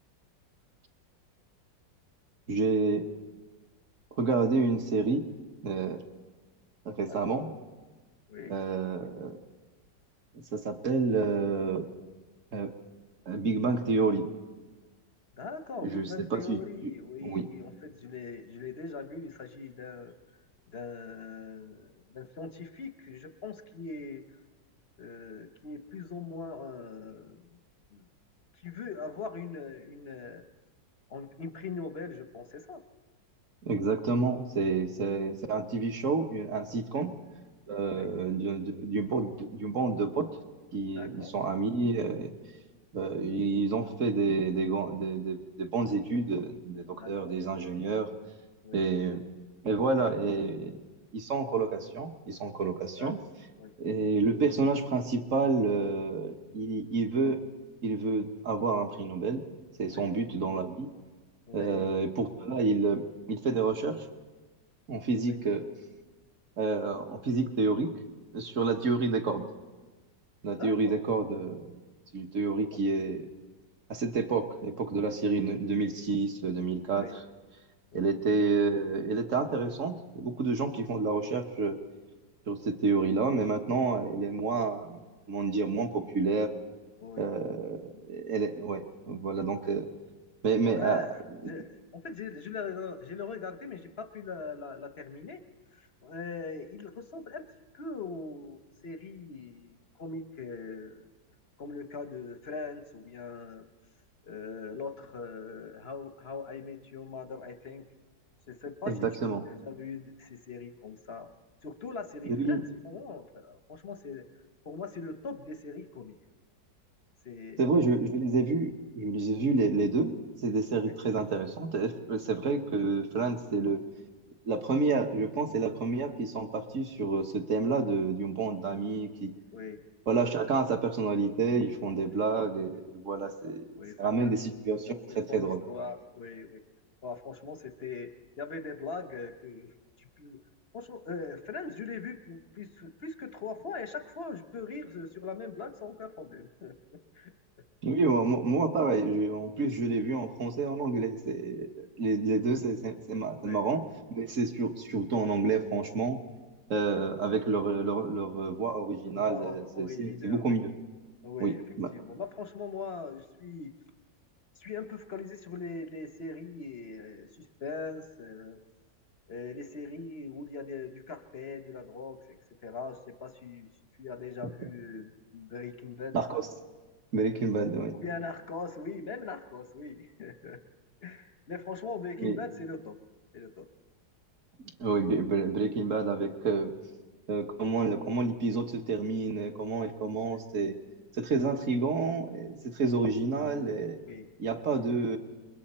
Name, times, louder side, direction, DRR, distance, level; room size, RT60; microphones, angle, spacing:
voice 1, 2.5-3.0 4.2-5.3 5.6-6.0 6.8-7.5 8.5-9.4 10.5-11.9 12.5-12.7 13.3-14.3 15.8-16.9 17.2-17.5 33.6-37.1 37.7-40.3 40.7-42.3 42.9-48.1 48.7-49.2 49.6-50.8 51.1-53.2 53.8-57.4 57.8-59.4 59.8-60.9 61.5-64.0 64.9-65.6 66.6-67.9 68.3-69.4 70.4-71.8 72.1-73.3 73.9-77.1 77.9-81.8 82.5-85.0 85.3-86.5 87.2-89.9 90.4-91.0 108.9-109.4 112.2-112.6 117.6-123.8 124.4-129.3 130.1-133.6 134.0-135.6 147.8-153.8 154.1-156.2 156.7-160.7 161.4-161.9 176.1-176.5 177.1-177.9 182.2-182.4 184.8-186.7 187.3-190.7 191.2-194.0 194.4-195.2, right 4 dB, 50° right, 5 dB, 1.4 m, -29 dB
voice 2, 15.3-20.1 20.7-24.2 25.0-27.6 27.9-28.1 28.6-30.4 31.1-32.8 36.9-37.1 37.9-38.1 40.9-41.3 47.0-47.4 48.6-48.9 53.0-53.3 53.6-53.7 59.8-60.1 61.5-61.9 65.2-65.4 70.5-71.0 72.7-72.8 76.9-77.2 77.9-78.2 87.0-87.3 87.9-88.1 90.6-95.4 95.7-97.5 97.7-101.0 101.6-103.6 104.2-107.9 108.5-111.3 111.6-114.3 114.6-116.2 117.2-117.6 120.8-121.0 122.2-122.3 129.5-129.8 132.4-132.5 133.2-133.3 133.8-134.4 135.1-136.6 137.0-138.1 138.4-140.4 140.7-146.8 147.1-147.3 153.4-153.6 159.1-160.6 161.2-161.6 161.9-163.7 164.6-168.6 169.3-173.7 174.0-176.2 177.9-180.6 181.0-183.0 183.3-183.7 194.1-194.3, left 4 dB, 50° left, 8 dB, 0.8 m, -41 dB
28.5 x 21.5 x 4.3 m, 1.3 s
omnidirectional pair, 2.0 m